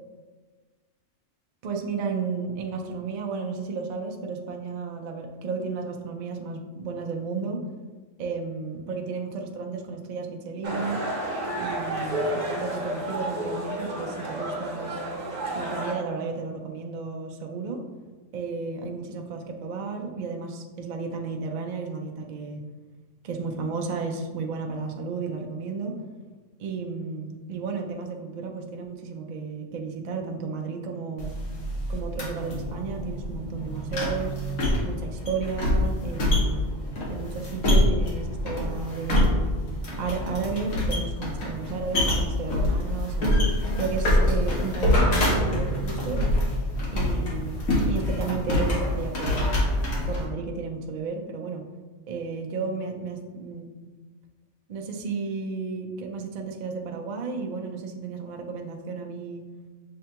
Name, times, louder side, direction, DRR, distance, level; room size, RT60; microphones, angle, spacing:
voice 1, 1.6-7.6 8.2-11.0 11.6-15.0 15.5-17.8 18.3-22.6 23.2-26.0 26.6-31.3 31.9-34.4 34.8-36.7 37.1-39.6 40.0-43.3 43.8-46.3 46.9-47.6 47.9-49.6 50.1-51.6 52.1-53.9 54.7-59.5, right 4 dB, 85° right, 2 dB, 0.3 m, -33 dB
sound 1, 10.6-15.9, right 1 dB, 45° right, 0.7 m, -31 dB
sound 2, 31.2-50.2, left 1 dB, 85° left, 1.4 m, -25 dB
6.4 x 2.2 x 2.8 m, 1.4 s
omnidirectional pair, 1.4 m